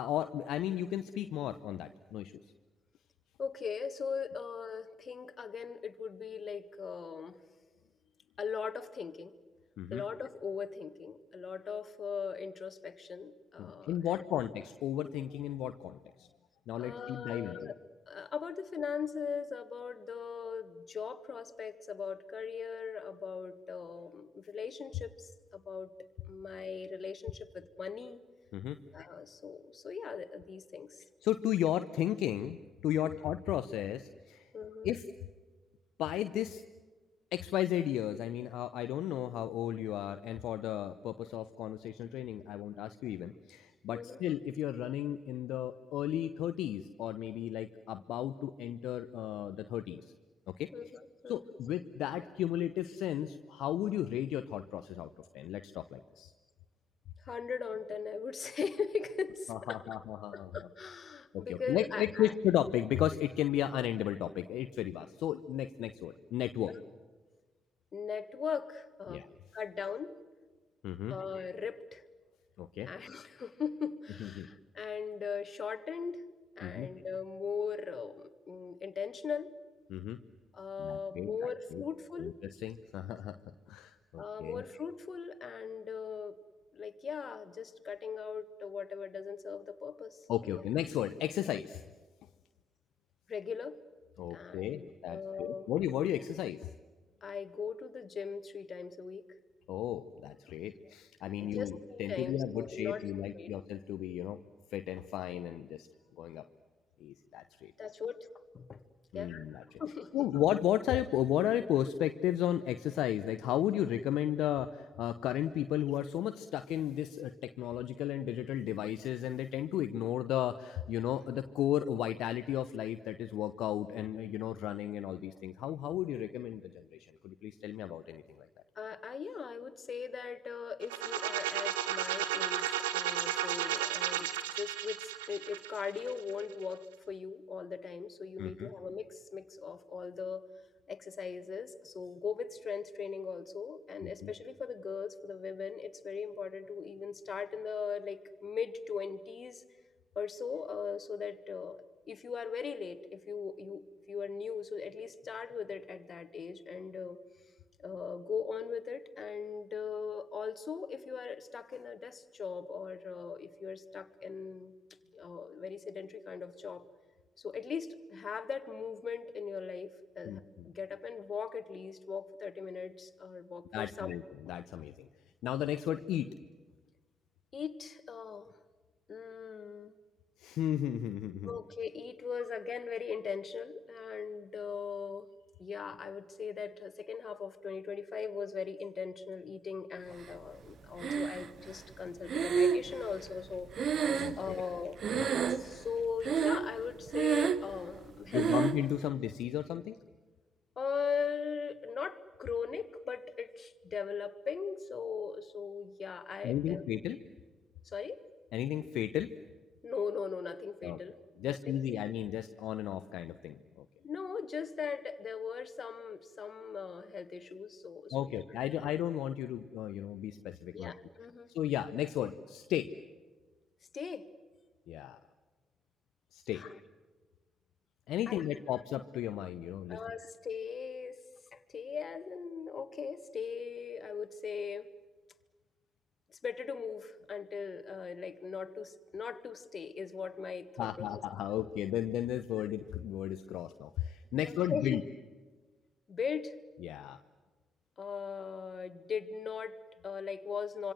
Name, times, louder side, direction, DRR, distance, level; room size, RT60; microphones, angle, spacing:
voice 1, 0.0-2.3 9.8-10.0 13.6-16.3 16.7-17.7 28.5-28.8 31.2-32.6 32.8-34.5 34.8-35.0 36.0-36.6 37.3-50.0 50.6-50.7 51.3-55.1 55.3-56.3 59.5-60.5 61.3-66.7 69.1-69.3 70.8-71.2 72.6-72.9 74.2-74.5 76.6-76.9 79.9-80.2 80.8-81.8 82.2-82.3 82.6-83.4 83.7-84.6 90.3-91.8 94.2-96.7 99.7-104.4 104.7-105.9 106.2-106.5 107.0-107.7 109.1-109.8 110.1-128.5 138.4-138.7 144.0-144.3 170.3-170.7 173.7-175.1 175.4-176.3 180.4-181.5 194.2-194.6 195.1-195.3 198.3-200.0 206.4-207.2 208.5-209.3 210.8-211.0 211.4-213.8 218.1-220.9 221.5-222.9 224.9-225.2 226.3-226.7 228.1-230.0 240.8-245.0 246.8-247.2, left 11 dB, 70° left, 9 dB, 0.8 m, -34 dB
voice 2, 3.4-7.4 8.4-9.3 9.9-14.4 16.8-17.8 18.1-25.9 26.3-28.2 28.9-31.0 33.0-33.2 34.5-34.9 43.9-44.2 50.7-51.5 57.3-59.8 60.3-62.3 66.7-66.8 67.9-69.2 69.5-70.1 71.1-72.0 72.9-76.3 76.6-79.5 80.5-82.4 84.2-86.4 86.7-90.6 93.3-93.8 94.3-95.7 97.2-99.2 101.4-103.0 103.3-103.5 107.8-108.3 108.5-108.8 109.1-109.3 109.8-110.1 128.8-140.4 140.9-149.6 150.2-157.2 157.8-164.7 165.1-166.8 167.4-169.9 170.2-174.2 177.5-178.5 179.1-179.9 181.4-185.3 185.6-193.7 194.1-195.0 195.2-198.7 200.8-206.9 207.8-208.2 209.8-211.8 214.0-218.4 220.7-221.5 223.9-224.3 226.5-226.7 228.3-228.6 229.9-231.2 231.5-234.9 236.3-241.2 244.4-245.0 246.1-246.5 248.0-250.9, left 6 dB, 50° left, 11 dB, 1.8 m, -40 dB
sound 1, 130.8-136.6, right 11 dB, 85° right, 1.1 m, -34 dB
Breathing, 191.0-191.7 192.3-194.8 195.0-195.8 196.2-196.8 197.1-197.7 198.3-198.8, right 6 dB, 60° right, 1.2 m, -30 dB
26.5 x 25.0 x 7.8 m, 1.3 s
hypercardioid pair, 40°, 0 cm